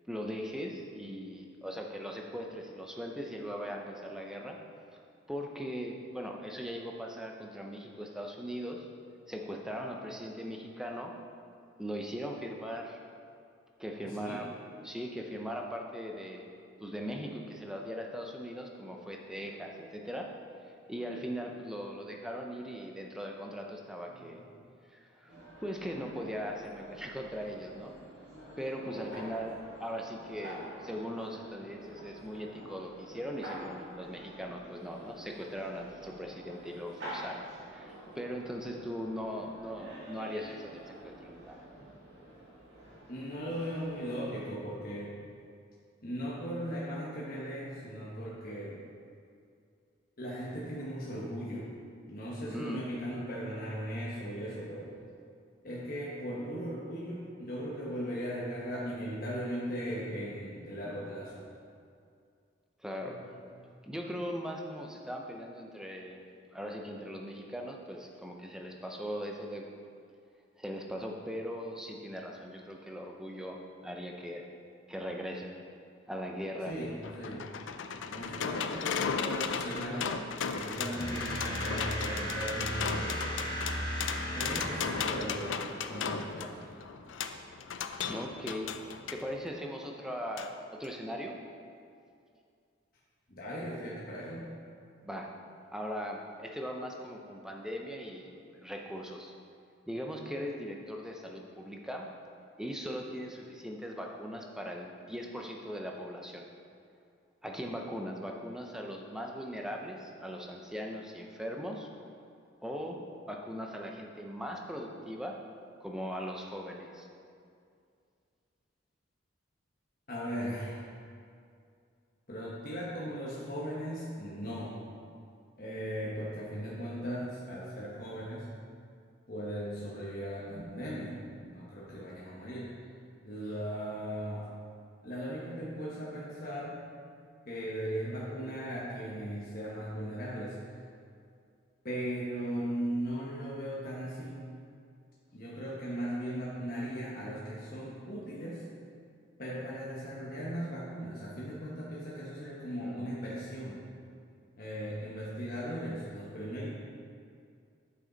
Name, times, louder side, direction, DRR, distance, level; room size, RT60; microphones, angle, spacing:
voice 1, 0.1-4.6 5.3-8.9 9.3-11.1 11.8-13.0 13.8-14.5 14.8-16.5 16.8-20.3 20.9-24.4 24.9-25.3 25.6-27.9 28.6-41.6 52.5-52.9 62.8-63.2 63.8-66.2 66.5-69.6 70.6-74.5 74.9-75.6 76.1-76.7 88.1-88.7 89.1-91.4 95.0-95.3 95.7-99.3 99.9-102.1 102.6-106.5 107.4-111.9 112.6-115.4 115.8-117.1 152.8-153.1, equal, 5° right, 1 dB, 0.6 m, -39 dB
voice 2, 14.0-14.4 18.8-19.0 19.4-19.9 20.8-20.9 24.1-24.4 25.3-25.5 28.4-29.3 32.1-32.4 43.1-45.1 46.0-48.8 50.2-51.7 52.1-54.9 55.6-61.4 63.0-63.6 76.7-77.5 78.1-80.1 80.5-83.2 84.3-86.6 93.3-94.5 120.1-120.9 122.3-124.7 125.6-128.5 129.3-132.7 133.2-134.5 135.0-136.8 137.4-140.6 141.8-144.4 145.3-148.6 149.4-153.8 154.6-156.7, equal, 50° left, -7 dB, 1.1 m, -38 dB
sound 1, 25.3-44.5, right 1 dB, 65° right, 2.0 m, -48 dB
sound 2, 76.7-89.2 90.4-90.5 90.8-90.9, left 6 dB, 75° left, 0.4 m, -36 dB
sound 3, 81.0-85.7, equal, 20° left, 1.3 m, -36 dB
8.5 x 6.5 x 4.0 m, 2.4 s
head